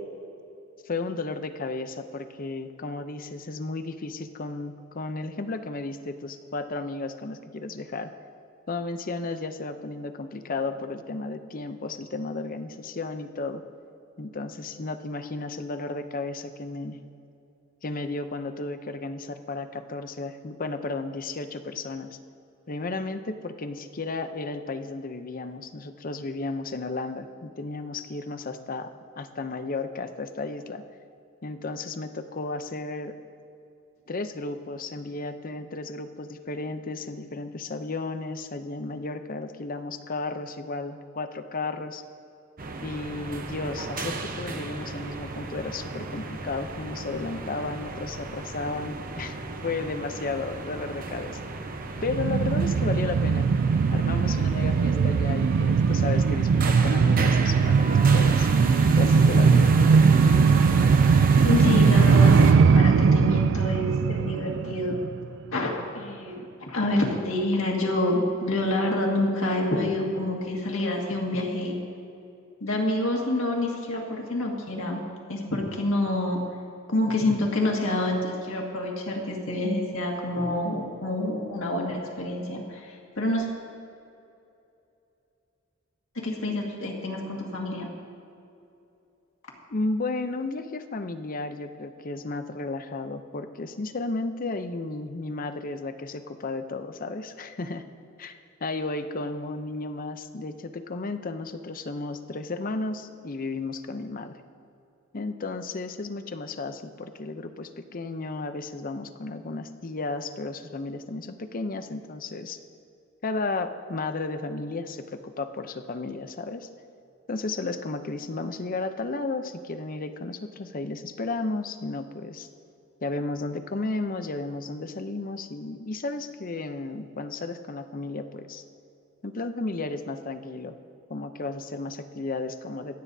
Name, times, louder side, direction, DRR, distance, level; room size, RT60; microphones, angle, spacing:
voice 1, 0.8-8.1 8.7-13.6 14.2-17.0 17.8-22.2 22.7-28.9 29.2-30.8 31.4-33.2 34.1-42.0 42.8-51.4 52.0-53.5 53.9-58.5 58.9-59.7 89.7-97.8 98.2-104.4 105.1-112.6 113.2-116.7 117.3-122.5 123.0-128.6 129.2-130.8 131.1-132.9, left 3 dB, 40° left, 9 dB, 0.6 m, -33 dB
sound 1, 42.6-62.5, right 3 dB, 45° right, 0.9 m, -34 dB
sound 2, 52.0-65.2 65.6-65.7, right 5 dB, 60° right, 0.3 m, -20 dB
voice 2, 54.6-55.1 61.4-65.0 65.5-71.8 72.6-76.4 76.9-83.5 86.2-87.9, left 1 dB, 75° left, -1 dB, 2.0 m, -27 dB
26.0 x 9.4 x 2.7 m, 2.7 s
head